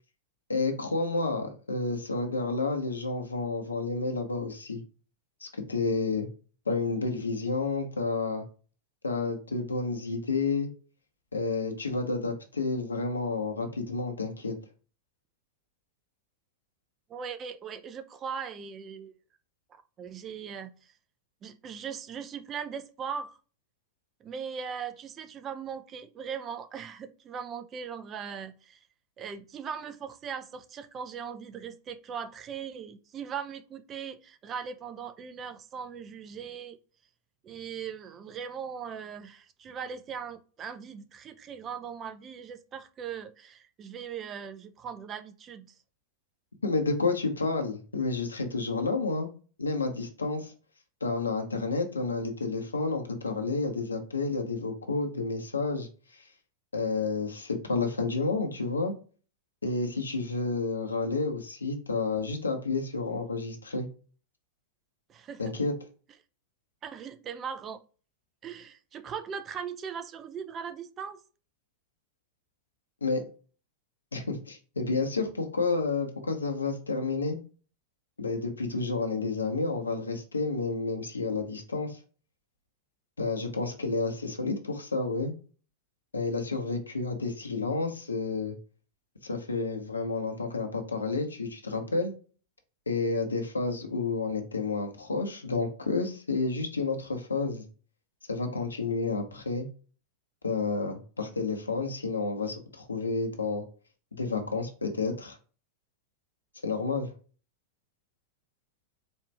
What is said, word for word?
Et crois-moi, euh, ce regard-là, les gens vont, vont l'aimer là-bas aussi. Parce que tu as une belle vision, tu as de bonnes idées, euh, tu vas t'adapter vraiment rapidement, t'inquiète. Oui, oui, je crois et euh, j'ai, euh, je, je, je suis plein d'espoir. Mais euh, tu sais, tu vas me manquer, vraiment. Tu vas me manquer, genre, euh, euh, qui va me forcer à sortir quand j'ai envie de rester cloîtrée? Qui va m'écouter râler pendant une heure sans me juger? Et euh, vraiment, euh, tu vas laisser un, un vide très, très grand dans ma vie. J'espère que je vais, euh, je vais prendre l'habitude. Mais de quoi tu parles? Mais je serai toujours là, moi. Même à distance, ben, on a Internet, on a les téléphones, on peut parler, il y a des appels, il y a des vocaux, des messages. Euh, c'est pas la fin du monde, tu vois. Et si tu veux râler aussi, tu as juste à appuyer sur enregistrer. T'inquiète. Ah oui, t'es marrant. Je crois que notre amitié va survivre à la distance. Mais, mais bien sûr, pourquoi, euh, pourquoi ça va se terminer? Ben, depuis toujours, on est des amis, on va le rester, même, même si à la distance. Ben, je pense qu'elle est assez solide pour ça, ouais. Elle a survécu à des silences. Euh, ça fait vraiment longtemps qu'on n'a pas parlé, tu, tu te rappelles? Et à des phases où on était moins proches. Donc, euh, c'est juste une autre phase. Ça va continuer après, ben, par téléphone. Sinon, on va se retrouver dans des vacances peut-être. C'est normal.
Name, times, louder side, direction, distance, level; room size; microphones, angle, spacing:
voice 1, 0.5-4.8 5.4-6.3 6.7-8.4 9.0-10.7 11.3-14.5 46.6-49.3 49.6-50.5 51.0-56.2 56.7-58.9 59.6-63.9 65.4-65.7 73.0-73.2 74.1-77.4 78.2-82.0 83.2-85.3 86.1-88.6 89.2-92.1 92.9-97.6 98.3-99.7 100.4-103.6 104.1-105.4 106.6-107.1, left 3 dB, 75° left, 0.8 m, -30 dB
voice 2, 17.1-19.1 19.7-20.9 21.4-23.4 24.2-28.9 29.2-36.8 37.4-45.7 65.1-65.4 66.8-67.8 68.4-71.2, right 7 dB, 30° right, 0.4 m, -39 dB
4.3 x 2.4 x 3.2 m
figure-of-eight pair, 90°, 0 cm